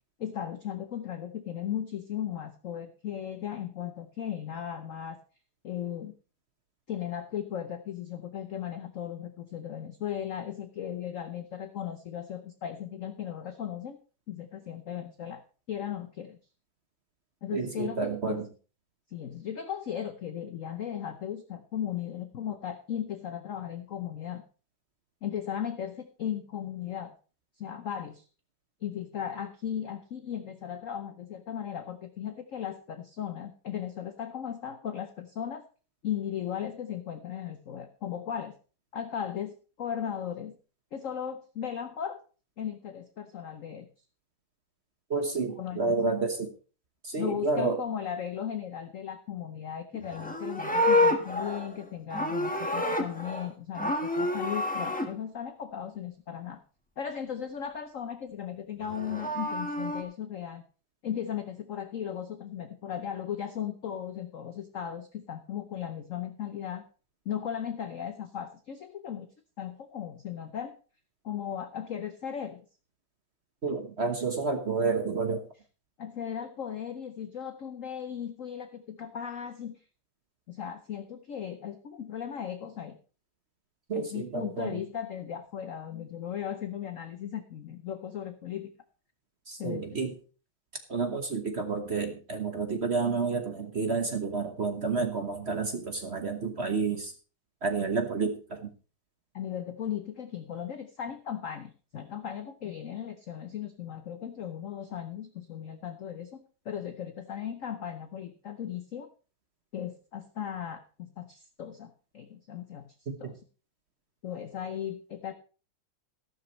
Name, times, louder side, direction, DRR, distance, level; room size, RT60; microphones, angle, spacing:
voice 1, 0.2-5.2 5.6-6.2 6.9-14.0 14.3-15.4 15.7-16.4 17.4-18.4 19.1-24.4 25.2-27.1 27.6-28.2 28.8-35.6 36.0-38.5 38.9-40.6 40.9-42.2 42.6-43.9 45.6-45.8 47.2-56.6 57.0-60.6 61.0-66.8 67.3-69.3 69.6-70.7 71.2-72.6 76.0-79.8 80.5-83.0 83.9-88.7 89.6-89.9 99.3-109.1 109.7-112.9 113.2-113.4 114.2-115.3, left 9 dB, 70° left, 9 dB, 0.7 m, -36 dB
voice 2, 17.5-18.5 45.1-46.5 47.0-47.8 73.6-75.5 83.9-84.8 89.5-90.1 90.9-97.1 97.6-98.7 113.1-113.3, right 4 dB, 40° right, 6 dB, 1.1 m, -30 dB
Livestock farm animals working animals, 50.0-53.5 53.7-55.1 58.8-60.0, left 1 dB, 5° left, 1.1 m, -28 dB
13.5 x 12.0 x 3.1 m, 0.37 s
omnidirectional pair, 2.3 m